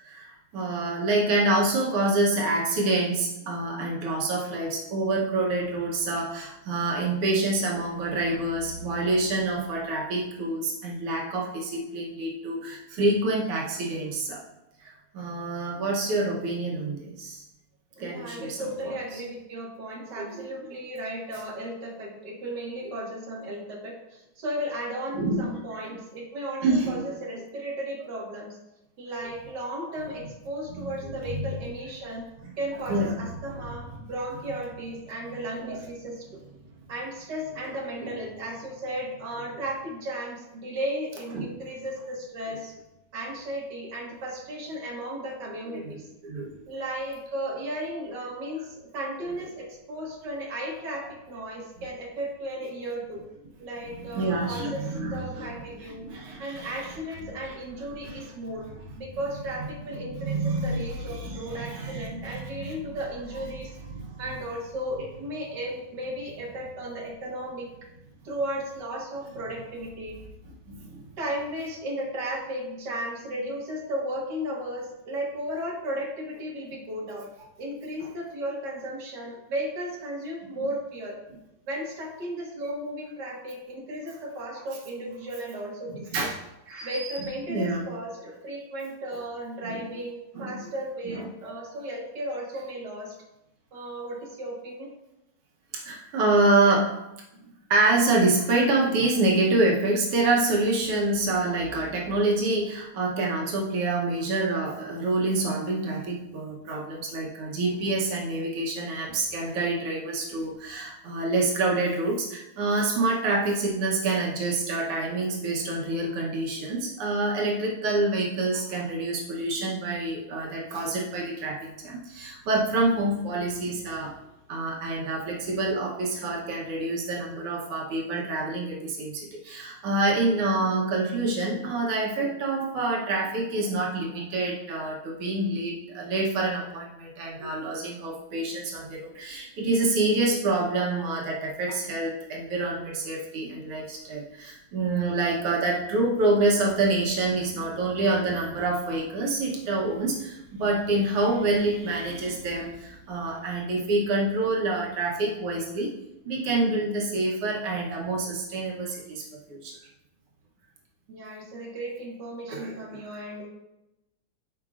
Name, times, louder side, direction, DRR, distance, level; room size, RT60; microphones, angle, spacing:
voice 1, 0.0-14.4 14.8-17.4 18.0-19.2 20.1-20.4 25.1-25.5 25.8-25.9 26.6-27.0 30.8-31.5 32.9-33.2 35.6-35.8 41.3-41.4 45.7-46.6 49.2-49.3 53.8-55.2 56.0-56.9 57.4-57.5 58.0-58.2 60.0-62.8 63.8-64.2 70.7-71.0 86.1-86.4 86.8-87.1 87.5-87.8 89.6-89.8 90.4-90.7 91.1-91.6 95.7-97.0 97.7-124.2 124.5-155.9 156.3-159.8 162.5-163.0, right 2 dB, 85° right, -2 dB, 2.0 m, -27 dB
voice 2, 18.0-28.6 29.0-32.3 32.6-36.4 36.9-42.7 43.1-46.1 46.7-53.2 53.6-58.6 59.0-63.8 64.2-67.7 68.2-70.1 71.2-77.3 77.6-81.2 81.7-86.3 86.7-93.2 93.7-94.9 96.8-96.9 161.1-163.5, right 1 dB, 50° right, -3 dB, 2.2 m, -35 dB
13.0 x 4.9 x 2.5 m, 0.90 s
omnidirectional pair, 2.4 m